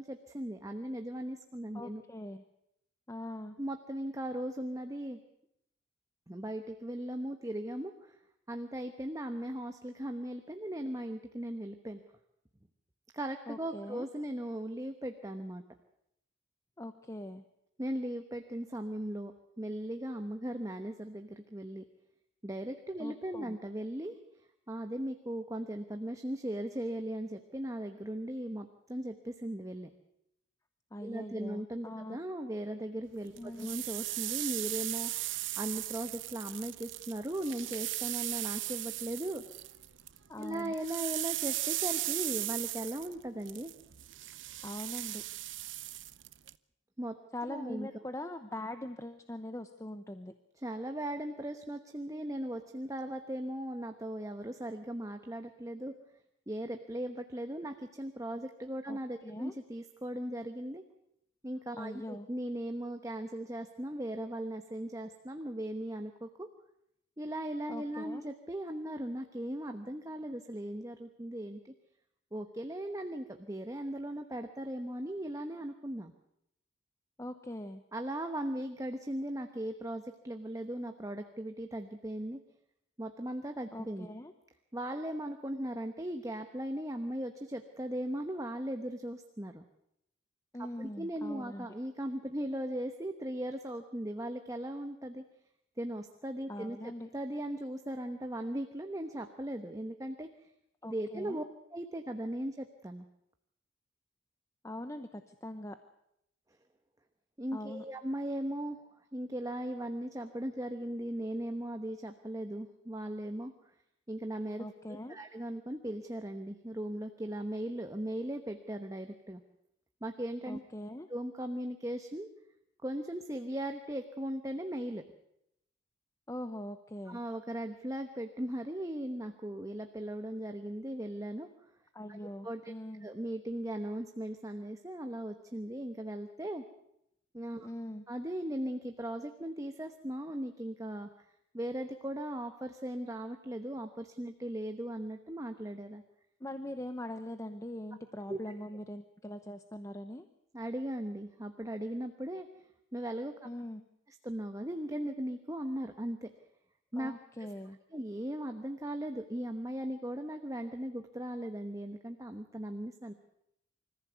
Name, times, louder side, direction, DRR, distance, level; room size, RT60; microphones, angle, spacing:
voice 1, 0.0-2.0 3.6-5.2 6.3-8.2 8.5-12.0 13.1-15.6 17.8-21.8 22.4-24.2 24.7-29.9 31.0-39.4 40.4-43.7 47.0-47.1 47.5-47.9 50.6-55.9 56.5-60.8 61.4-66.5 67.2-71.7 72.3-76.1 77.9-82.4 83.0-84.1 84.7-89.6 90.8-95.2 95.8-100.3 100.8-101.4 101.7-103.0 107.4-108.8 109.1-113.5 114.1-119.4 120.0-120.6 121.1-122.3 122.8-125.0 127.1-131.5 132.4-132.7 133.0-136.6 137.3-137.7 138.1-141.1 141.5-146.0 148.3-148.4 150.5-152.5 152.9-153.5 154.2-156.3 156.9-157.1 157.4-157.5 157.9-163.1, right 1 dB, 15° right, 6 dB, 1.0 m, -38 dB
voice 2, 1.7-2.4 3.1-3.6 13.5-14.1 16.8-17.4 23.0-23.6 30.9-32.2 33.4-33.8 40.3-40.7 44.6-45.2 47.3-50.3 58.9-59.5 61.8-62.3 67.7-68.2 77.2-77.8 83.7-84.3 90.5-91.7 96.5-97.1 100.8-101.5 104.6-105.8 107.5-107.8 114.6-115.2 120.5-121.1 126.3-127.2 131.9-133.1 137.6-138.1 146.4-150.3 153.4-153.8 157.0-157.8, left 1 dB, 15° left, 9 dB, 0.8 m, -42 dB
sound 1, 33.4-40.2 40.4-46.5, right 16 dB, 75° right, 0.8 m, -37 dB
25.5 x 14.5 x 8.2 m, 0.79 s
head